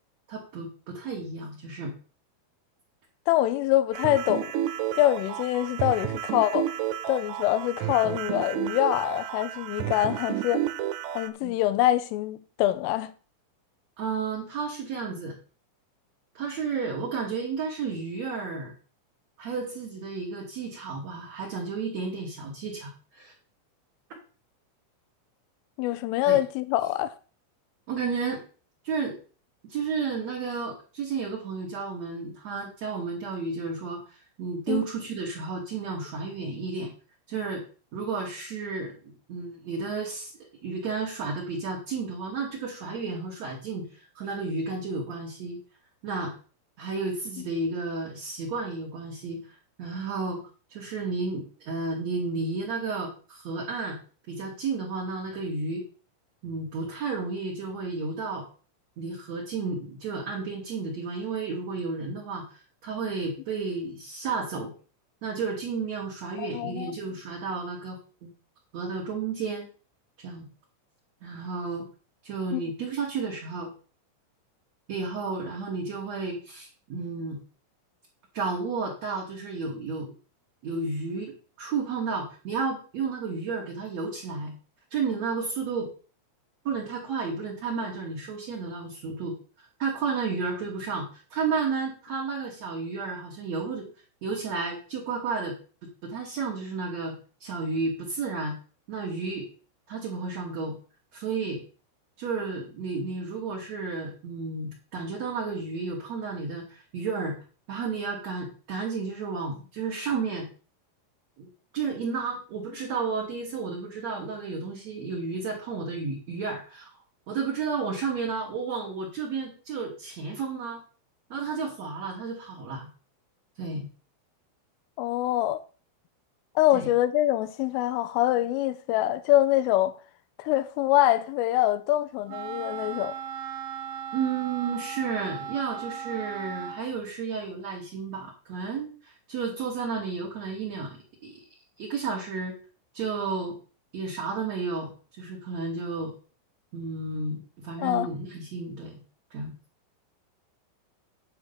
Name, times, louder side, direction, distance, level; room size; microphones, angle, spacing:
voice 1, 0.3-1.9 11.4-11.5 14.0-15.4 16.3-18.7 19.4-23.3 26.3-26.4 27.9-28.4 28.8-29.2 29.6-36.9 37.3-37.6 37.9-39.0 39.3-40.3 40.6-45.6 46.0-46.3 46.8-50.4 50.7-54.0 54.3-55.8 56.4-58.4 59.0-64.7 65.2-68.3 68.7-69.7 70.2-70.5 71.2-71.9 72.2-73.7 74.9-77.4 78.3-80.1 80.6-84.5 84.9-85.9 86.6-89.3 89.8-93.9 94.2-95.5 96.0-97.1 97.4-98.6 98.9-99.5 99.9-100.8 101.1-101.6 102.2-107.4 107.7-110.5 111.4-111.5 111.7-117.0 117.3-120.8 121.3-122.9 123.6-123.9 126.7-126.9 134.1-141.4 141.8-142.6 142.9-143.6 143.9-146.1 146.7-149.0 149.3-149.5, right 4 dB, 50° right, 2.1 m, -32 dB
voice 2, 3.3-4.5 5.0-6.7 7.1-10.6 11.1-13.1 25.8-27.1 34.7-34.8 66.4-66.9 72.5-72.6 125.0-125.6 126.6-129.9 130.4-133.1 147.8-148.1, left 14 dB, 85° left, 3.2 m, -24 dB
sound 1, 3.9-11.3, right 12 dB, 90° right, 3.5 m, -31 dB
Wind instrument woodwind instrument, 132.3-136.9, right 9 dB, 70° right, 3.5 m, -37 dB
10.5 x 4.6 x 7.0 m
omnidirectional pair, 5.9 m